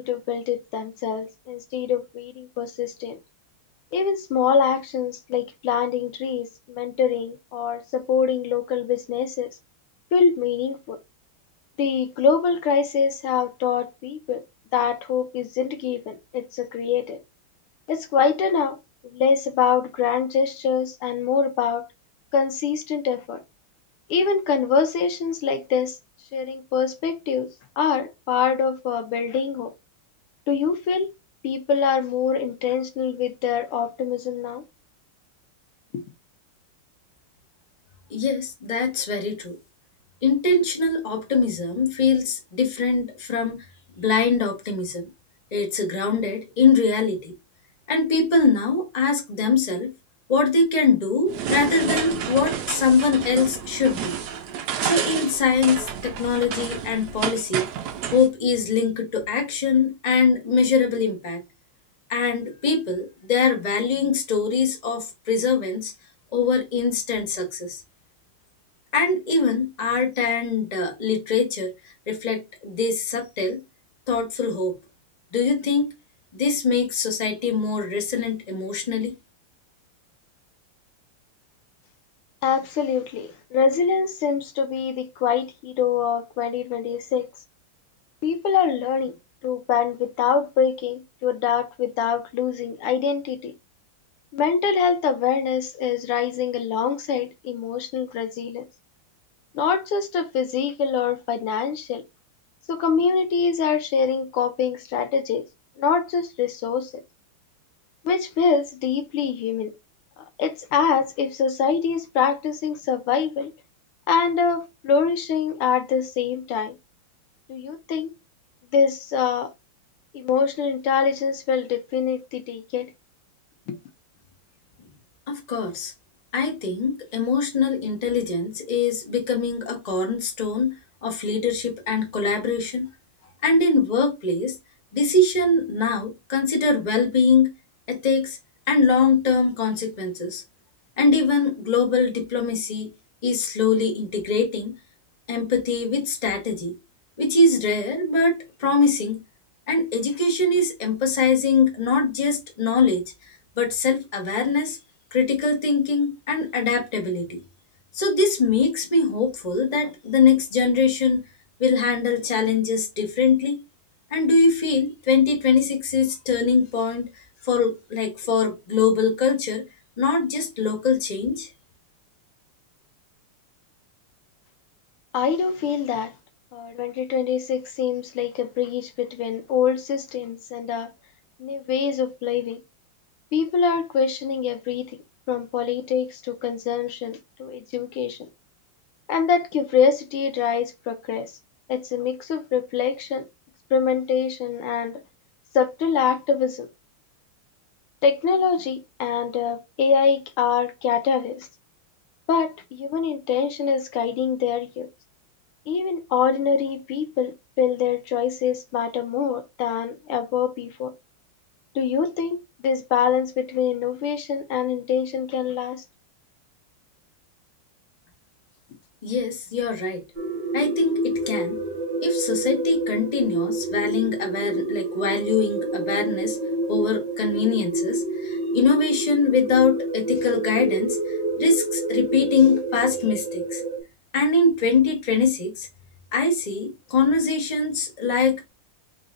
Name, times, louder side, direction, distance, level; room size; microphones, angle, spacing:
voice 1, 0.0-3.2 3.9-9.5 10.1-11.0 11.8-14.4 14.7-17.2 17.9-18.8 19.0-21.9 22.3-23.4 24.1-26.0 26.3-27.5 27.8-29.7 30.5-31.1 31.4-34.6 35.9-36.0 82.4-87.3 88.2-89.1 89.4-93.5 94.3-98.7 99.5-102.0 102.7-105.5 105.8-107.0 108.0-109.7 110.4-113.5 114.1-116.8 117.5-118.1 118.7-119.5 120.1-122.9 123.7-123.8 175.1-176.1 176.5-180.9 181.4-182.6 183.3-184.9 185.3-188.2 189.1-191.3 191.7-193.3 193.7-195.0 195.5-196.7 198.0-201.5 202.3-204.9 205.7-210.9 211.7-215.8, left 6 dB, 85° left, 1.6 m, -24 dB
voice 2, 38.1-39.6 40.2-43.7 44.0-45.1 45.5-47.3 47.9-49.9 50.3-54.2 54.8-57.7 58.1-61.4 62.1-65.9 66.3-67.8 68.9-73.6 74.1-74.8 75.3-75.9 76.4-79.1 125.3-125.9 126.3-130.7 131.0-132.9 133.4-134.5 134.9-137.5 137.9-138.4 138.7-140.4 141.0-142.9 143.2-144.7 145.3-146.7 147.2-149.2 149.7-153.0 153.6-154.8 155.1-157.4 157.9-161.2 161.6-163.6 164.1-169.6 170.0-171.5 219.0-220.0 220.5-221.6 222.0-226.4 226.7-233.6 234.1-235.7 236.1-238.5, left 4 dB, 30° left, 0.7 m, -22 dB
sound 1, 51.3-58.3, right 8 dB, 70° right, 0.9 m, -30 dB
sound 2, 220.1-233.8, right 2 dB, 30° right, 1.1 m, -28 dB
4.0 x 3.8 x 2.5 m
omnidirectional pair, 2.4 m